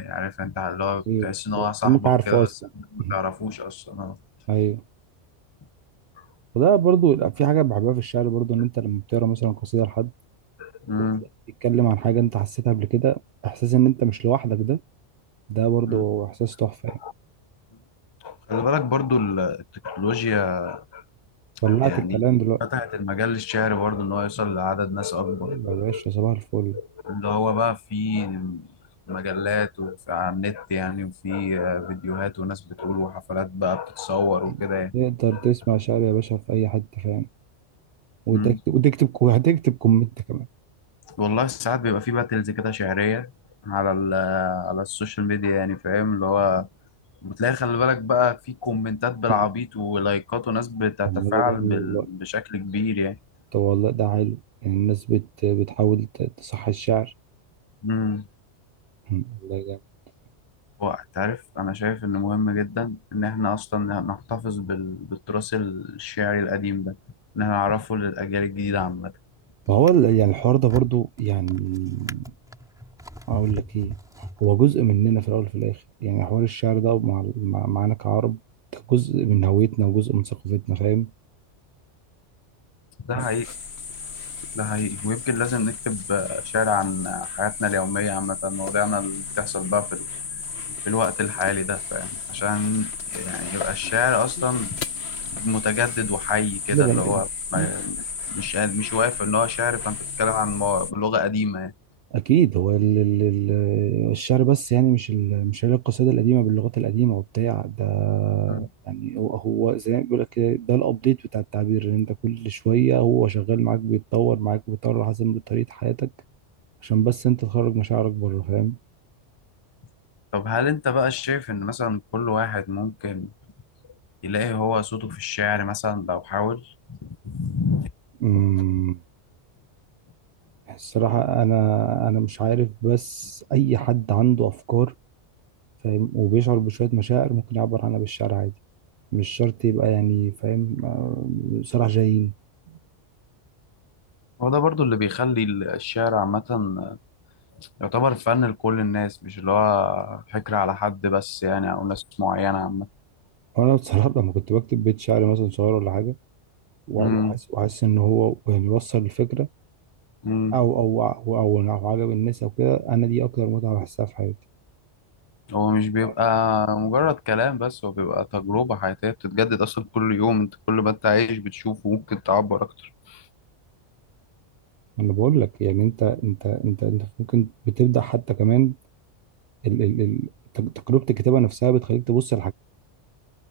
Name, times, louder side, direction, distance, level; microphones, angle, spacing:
voice 1, 0.0-2.5 2.9-4.2 10.6-11.3 15.9-16.0 17.0-17.1 18.2-21.0 21.6-22.2 22.6-26.1 26.7-28.7 29.1-34.9 35.3-35.5 38.3-38.6 41.1-43.3 43.6-46.7 47.2-53.2 57.8-58.2 60.8-67.0 67.3-69.1 83.0-83.5 84.5-90.1 90.8-94.8 95.3-101.7 108.5-108.7 120.3-123.3 124.2-127.9 144.4-147.0 147.8-152.9 157.0-157.4 160.2-160.6 165.5-173.2, left 5 dB, 30° left, 0.5 m, -25 dB
voice 2, 1.1-2.5 3.0-3.1 4.5-4.8 6.5-10.1 11.0-11.1 11.6-14.8 15.5-17.0 21.6-22.6 25.4-26.8 34.9-37.3 38.3-40.5 49.3-49.5 51.1-52.1 53.5-57.1 59.1-59.8 69.7-72.2 73.3-78.4 78.7-81.1 83.2-83.3 96.7-97.2 97.5-97.7 102.1-116.1 116.8-118.8 128.2-129.0 130.7-134.9 135.8-138.5 139.1-142.3 153.5-156.2 156.9-159.5 160.5-164.3 166.0-166.1 175.0-178.8 179.6-180.3 180.5-182.5, right 11 dB, 65° right, 0.7 m, -22 dB
Drawer open or close, 68.8-69.1 69.7-74.8 75.5-75.7, equal, 5° right, 3.0 m, -38 dB
sound 1, 83.2-100.9, left 5 dB, 65° left, 1.6 m, -33 dB
omnidirectional pair, 1.2 m